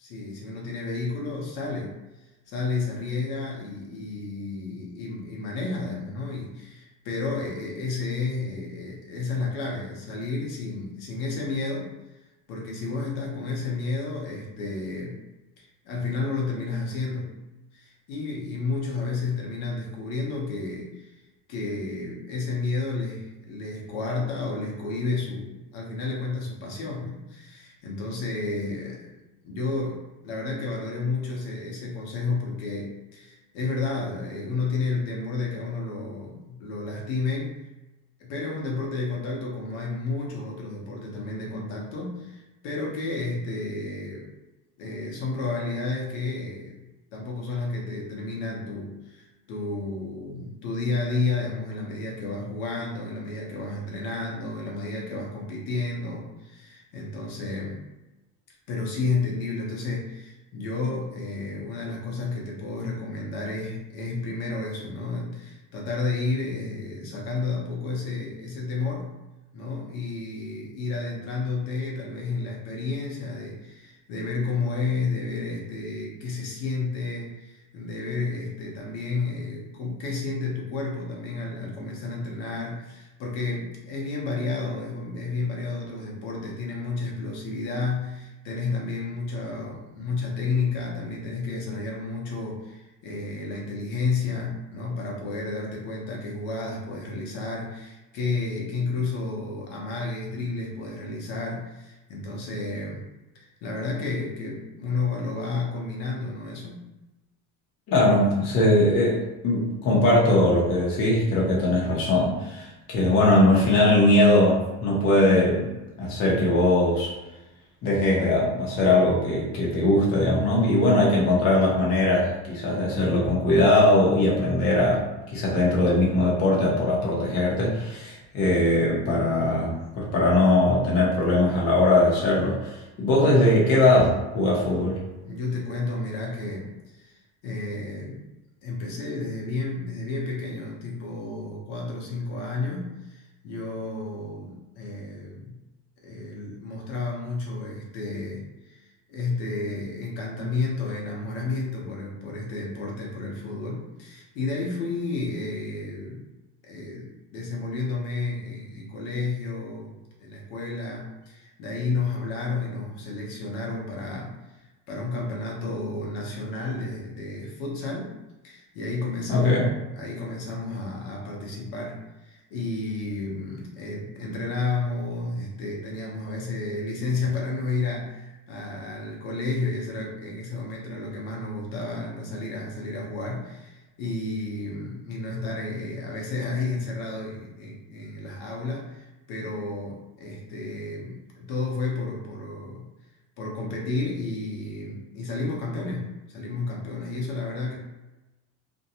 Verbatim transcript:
Si, si uno tiene vehículo, sale, sale y se arriesga y, y- y- y maneja además, ¿no? Y, pero eh, eh, ese, es, eh, esa es la clave, salir sin, sin ese miedo, porque si vos estás con ese miedo, este, al final no lo terminas haciendo. Y, y muchos a veces terminan descubriendo que, que ese miedo les, les coarta o les cohíbe su, al final de cuentas, su pasión, ¿no? Entonces, yo la verdad que valoré mucho ese, ese consejo porque es verdad, eh, uno tiene el temor de que a uno lo, lo lastimen, pero es un deporte de contacto como hay muchos otros deportes también de contacto, pero que este, eh, son probabilidades que tampoco son las que te determinan tu, tu, tu día a día, digamos, en la medida que vas jugando, en la medida que vas entrenando, en la medida que vas compitiendo. Entonces, pero sí es entendible. Entonces, yo, eh, una de las cosas que te puedo recomendar es, es primero eso, ¿no? Tratar de ir eh, sacando de a poco ese, ese temor, ¿no? Y ir adentrándote tal vez en la experiencia de, de ver cómo es, de ver este, qué se siente, de ver este, también eh, cómo- qué siente tu cuerpo también al, al comenzar a entrenar, porque es bien variado, es, es bien variado de otros deportes, tiene mucha explosividad, tenés también mucha, mucha técnica, también tenés que desarrollar mucho eh, la inteligencia, ¿no? Para poder darte cuenta qué jugadas puedes realizar, qué, qué incluso amagues, dribles puedes realizar. Entonces, la verdad que, que uno lo va combinando, ¿no? Eso. Claro, se- eh, comparto lo que decís, creo que tenés razón, que bueno, al final el miedo no puede hacer que vos dejes de hacer algo que, que te guste, digamos, ¿no? Y bueno, hay que encontrar las maneras quizás de hacerlo con cuidado y aprender a, quizás dentro del mismo deporte, a, pro- a protegerte eh, para, pues para no tener problemas a la hora de hacerlo. ¿Vos desde qué edad jugás fútbol? Yo te cuento, mira que eh, empecé desde bien, desde bien pequeño, tipo cuatro o cinco años. Yo eh, el- mostraba mucho este, este encantamiento, enamoramiento por, el- por este deporte, por el fútbol. Y de ahí fui eh, eh, desenvolviéndome en el colegio, en la escuela. De ahí nos hablaron y nos seleccionaron para, para un campeonato nacional de, de futsal. Y ahí comenzamos, Ok. ahí comenzamos a, a participar. Y mm, eh, entrenábamos, este, teníamos a veces licencia para no ir a- a- al colegio y eso era, en ese momento era lo que más nos gustaba, no salir a, salir a jugar y, y no estar eh, a veces ahí encerrado en, en- en las aulas, pero este, todo fue por, por, por competir y, y salimos campeones, salimos campeones y eso la verdad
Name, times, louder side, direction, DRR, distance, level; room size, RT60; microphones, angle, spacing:
voice 1, 0.0-1.9 2.2-11.9 12.5-15.2 15.6-17.4 17.7-21.1 21.5-29.1 29.4-30.0 30.2-37.5 38.2-44.3 44.8-46.7 47.1-57.8 58.7-69.1 69.5-103.1 103.3-106.8 135.2-138.2 138.6-145.6 146.0-156.3 156.6-159.9 160.2-168.1 168.4-169.5 170.0-192.9 193.4-197.7, left 3 dB, 70° left, -2 dB, 0.8 m, -31 dB
voice 2, 107.9-109.2 109.4-115.7 116.0-117.1 117.8-135.0 169.3-169.7, left 1 dB, 40° left, -5 dB, 0.7 m, -21 dB
2.5 x 2.1 x 2.8 m, 1.0 s
cardioid pair, 155°, 38 cm